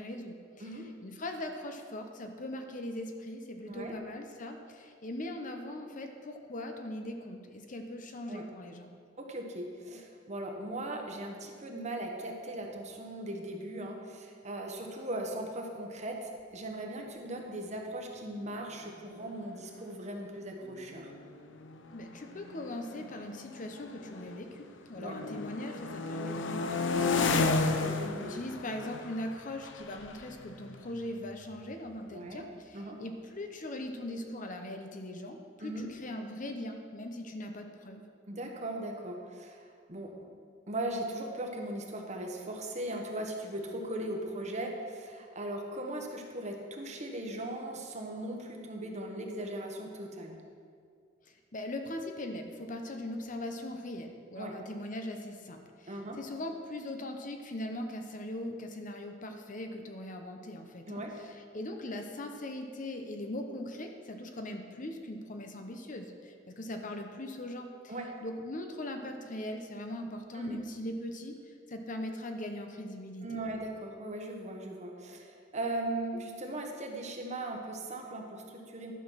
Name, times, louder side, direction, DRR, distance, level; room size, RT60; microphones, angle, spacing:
voice 1, 0.0-0.6 1.0-8.9 21.9-27.6 28.3-38.0 51.3-61.0 61.5-67.7 68.2-73.4, left 1 dB, 45° left, 5 dB, 0.9 m, -40 dB
voice 2, 9.2-21.1 25.0-25.1 27.8-28.3 32.1-32.4 32.7-33.0 35.6-35.9 38.3-40.1 40.7-50.4 54.4-54.5 55.9-56.2 60.9-61.1 67.9-68.1 70.3-70.6 73.2-78.9, right 1 dB, 40° right, 2 dB, 1.2 m, -38 dB
Full Take - Car Approach and Pass By, 19.2-19.3 19.6-19.9 20.7-24.6 24.9-31.6, left 3 dB, 90° left, 0.7 m, -34 dB
12.0 x 6.3 x 5.7 m, 2.1 s
head